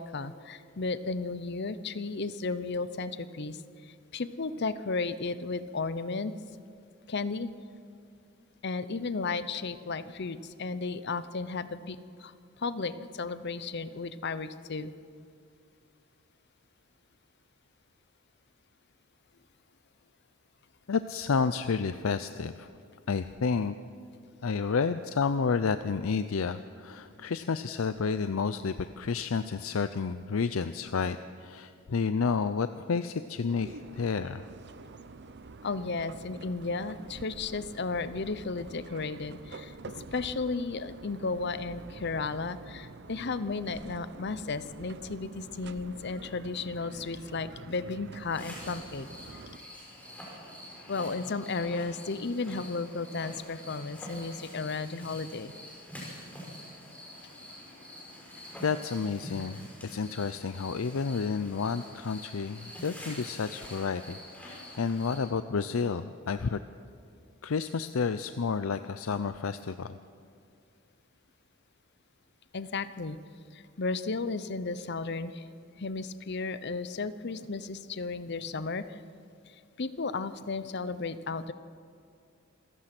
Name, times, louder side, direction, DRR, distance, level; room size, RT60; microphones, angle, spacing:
voice 1, 0.0-6.3 7.1-7.5 8.6-14.9 35.6-39.7 40.1-49.1 50.9-55.5 72.5-73.2 73.5-75.5 75.8-79.0 79.5-81.5, left 4 dB, 55° left, 13 dB, 0.7 m, -34 dB
voice 2, 20.9-22.7 23.1-23.8 24.4-34.5 58.6-66.6 67.4-70.0, left 5 dB, 90° left, 11 dB, 0.5 m, -30 dB
sound 1, 33.5-49.6, right 3 dB, 55° right, 0.7 m, -47 dB
sound 2, 48.3-65.2, equal, 10° left, 5.6 m, -46 dB
27.0 x 16.5 x 6.0 m, 2.3 s
head